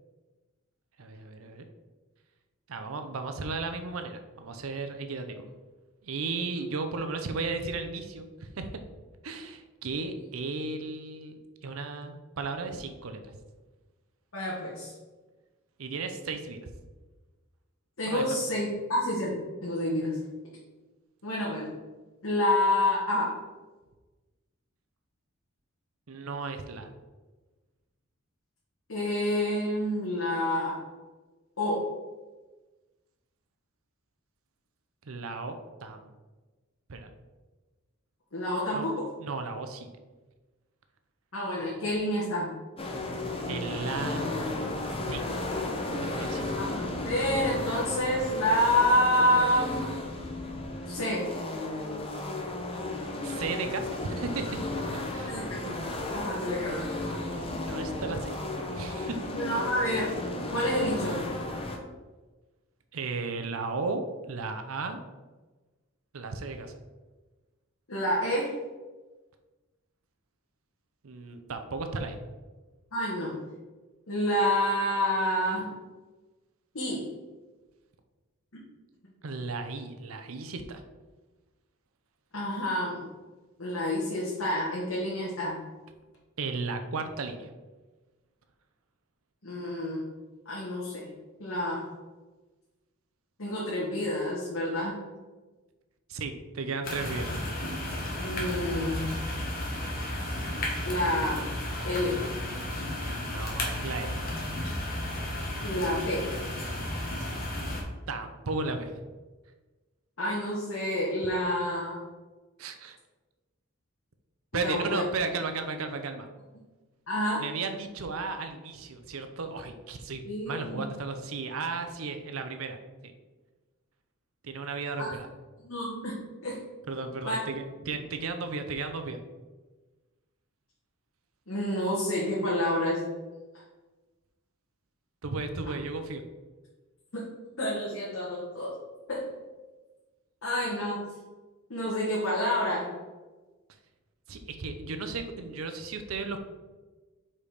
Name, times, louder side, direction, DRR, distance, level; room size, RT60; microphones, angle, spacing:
voice 1, 1.0-1.6 2.7-5.4 6.0-8.8 9.2-13.4 15.8-16.7 18.1-18.4 26.1-26.9 35.1-36.1 36.9-37.1 38.7-38.9 39.2-39.9 43.5-44.2 45.1-45.5 46.0-46.5 52.9-53.9 54.2-55.4 57.3-59.2 62.9-65.0 66.1-66.8 71.0-72.2 79.2-80.8 86.4-87.5 96.1-97.3 103.0-104.2 108.1-109.0 112.6-113.0 114.5-116.3 117.4-122.8 124.4-125.3 126.9-129.2 135.2-136.2 144.3-146.4, right 4 dB, 80° right, 7 dB, 0.6 m, -35 dB
voice 2, 14.3-14.9 18.0-20.2 21.2-21.7 22.2-23.4 28.9-30.8 31.6-31.9 38.3-39.1 41.3-42.5 46.4-49.9 50.9-51.3 55.2-56.9 59.3-60.2 60.5-61.3 67.9-68.6 72.9-73.4 74.1-75.7 76.7-77.1 82.3-83.1 83.6-85.6 89.4-90.1 90.4-91.1 91.4-91.9 93.4-95.0 98.2-99.2 100.2-100.4 100.8-101.4 101.8-102.2 105.6-106.3 110.2-112.0 114.5-115.0 117.1-117.5 120.2-120.8 125.0-125.1 125.6-126.1 126.4-126.6 127.2-127.4 131.5-133.0 137.1-137.2 137.6-138.7 139.1-139.2 140.4-141.0 141.7-142.9, left 1 dB, 75° left, -6 dB, 1.4 m, -28 dB
sound 1, 42.8-61.8, left 2 dB, 25° left, 0.8 m, -34 dB
sound 2, 96.8-107.8, left 1 dB, 45° left, 1.4 m, -33 dB
5.2 x 4.3 x 4.9 m, 1.2 s
head